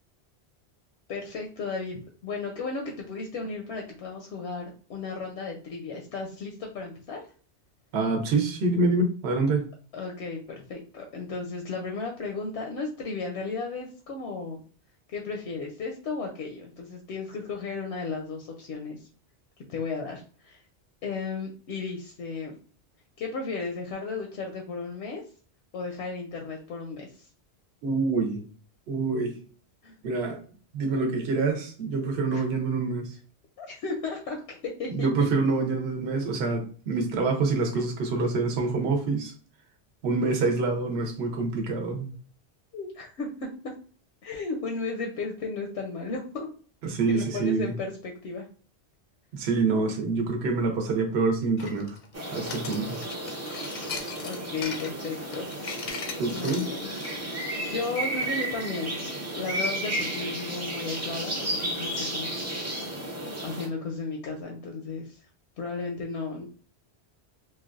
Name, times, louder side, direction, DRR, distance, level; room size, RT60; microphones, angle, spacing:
voice 1, 1.1-7.2 9.9-14.6 15.1-19.1 19.7-20.6 21.0-22.6 23.2-25.2 25.7-27.2 29.8-29.9 32.3-32.4 33.6-35.1 37.7-37.9 38.2-38.3 42.7-43.5 44.2-46.5 47.1-48.5 54.2-55.6 56.3-56.9 57.7-59.0 59.3-62.4 62.7-62.9 63.4-65.2 65.6-66.5, left 4 dB, 80° left, 2 dB, 0.8 m, -34 dB
voice 2, 7.9-9.6 27.8-28.4 28.9-29.3 30.0-30.4 30.7-33.1 34.9-39.3 40.0-42.1 46.8-47.7 49.3-52.0 52.3-53.0 56.2-56.7, right 3 dB, 70° right, 3 dB, 0.9 m, -26 dB
sound 1, 51.6-58.3, left 5 dB, 55° left, 0.5 m, -39 dB
sound 2, 52.1-63.7, right 1 dB, 20° right, 0.5 m, -33 dB
3.2 x 2.2 x 2.4 m, 0.41 s
omnidirectional pair, 1.1 m